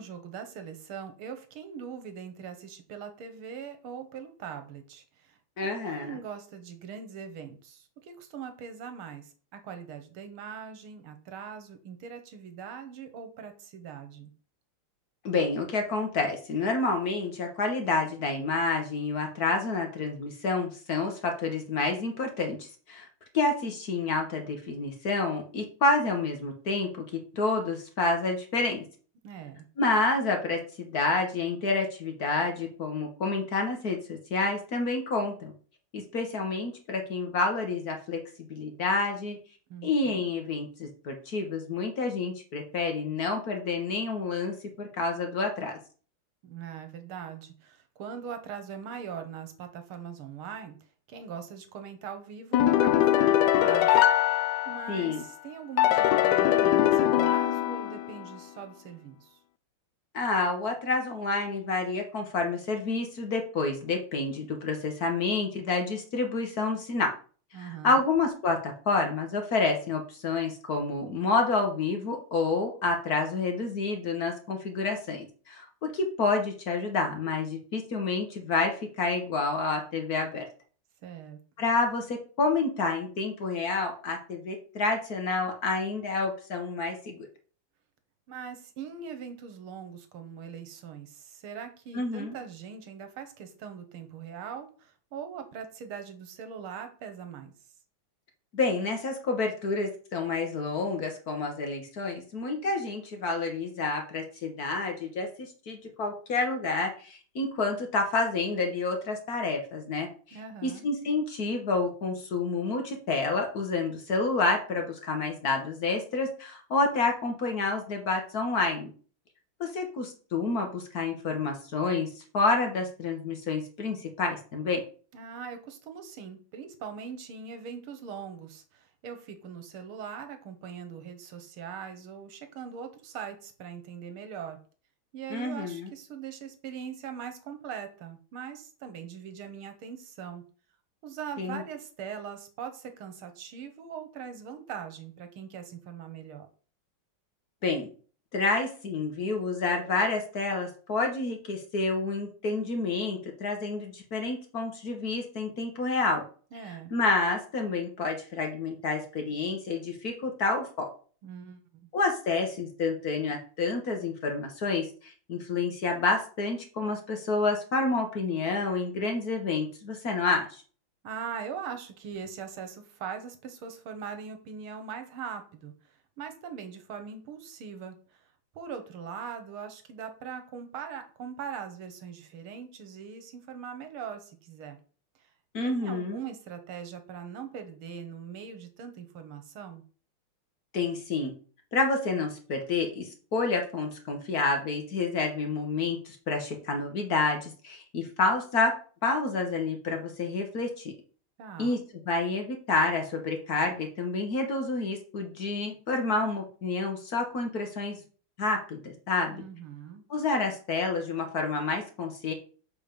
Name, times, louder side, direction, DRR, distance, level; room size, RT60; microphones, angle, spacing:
voice 1, 0.0-5.4 5.8-14.3 29.2-29.7 39.7-40.3 46.4-50.8 51.1-54.0 54.7-59.4 67.5-68.1 81.0-81.4 88.3-97.5 110.3-110.9 125.1-134.6 135.1-140.4 141.0-146.5 156.5-156.9 161.2-161.6 171.0-175.7 176.2-178.2 178.6-184.8 185.6-189.8 201.4-201.7 209.3-210.0, right 7 dB, 80° right, 8 dB, 1.9 m, -41 dB
voice 2, 5.6-6.2 15.2-23.1 23.3-27.0 27.3-28.8 29.8-35.5 35.9-38.2 38.5-39.4 39.8-45.8 54.9-55.2 60.1-67.1 67.6-80.5 81.6-87.3 91.9-92.4 98.5-118.9 119.6-124.8 135.3-135.9 141.4-141.6 147.6-147.9 148.3-156.2 156.6-160.9 161.9-170.6 185.5-186.2 190.7-191.3 191.7-198.7 199.0-200.9 201.6-208.0 208.4-209.4 210.1-212.3, left 3 dB, 50° left, 4 dB, 1.5 m, -29 dB
sound 1, 52.5-55.2 55.8-58.3, left 12 dB, 75° left, 1.0 m, -22 dB
6.9 x 4.5 x 5.2 m, 0.41 s
omnidirectional pair, 2.4 m